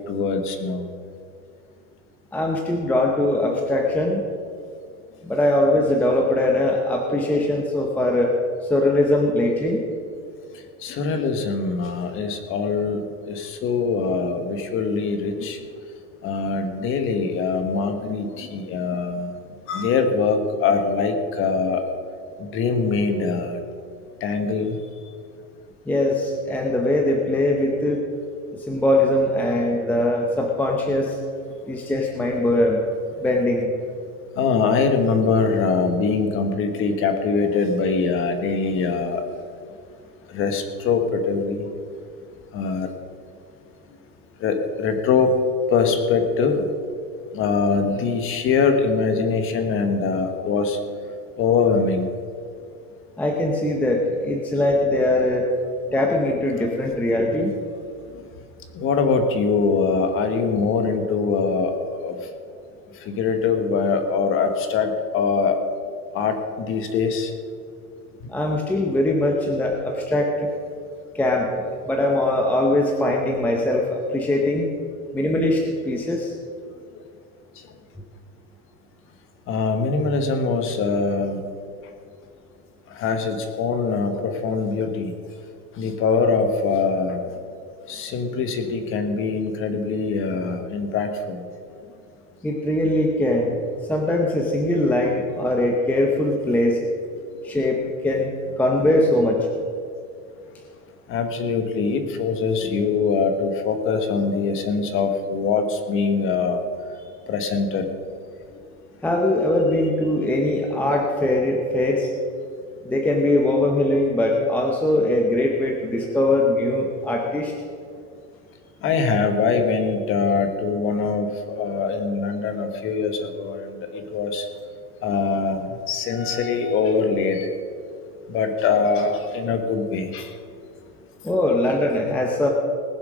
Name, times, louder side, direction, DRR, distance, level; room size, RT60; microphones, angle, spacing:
voice 1, 0.1-0.9 10.8-15.6 16.2-19.3 19.7-21.8 22.4-23.6 24.2-24.8 34.4-39.2 40.3-41.7 42.5-42.9 44.4-45.4 45.7-46.7 47.3-50.8 51.4-52.1 58.7-62.2 63.0-65.6 66.1-67.3 79.5-81.4 82.9-85.1 85.8-87.2 87.9-91.4 101.1-106.6 107.3-108.0 118.8-124.5 125.0-127.5 128.3-130.3, left 5 dB, 30° left, 7 dB, 1.3 m, -23 dB
voice 2, 2.3-4.2 5.2-8.3 8.7-9.8 25.9-28.0 28.5-31.2 31.7-32.8 33.2-33.7 53.2-55.5 55.9-57.5 68.3-70.5 71.1-74.7 75.1-76.3 92.4-93.6 93.9-96.8 97.4-98.3 98.6-99.5 102.6-102.7 109.0-112.1 112.8-117.5 131.2-132.5, left 1 dB, 5° left, 1 dB, 0.7 m, -21 dB
19.5 x 7.1 x 6.3 m, 2.3 s
supercardioid pair, 160°, 43 cm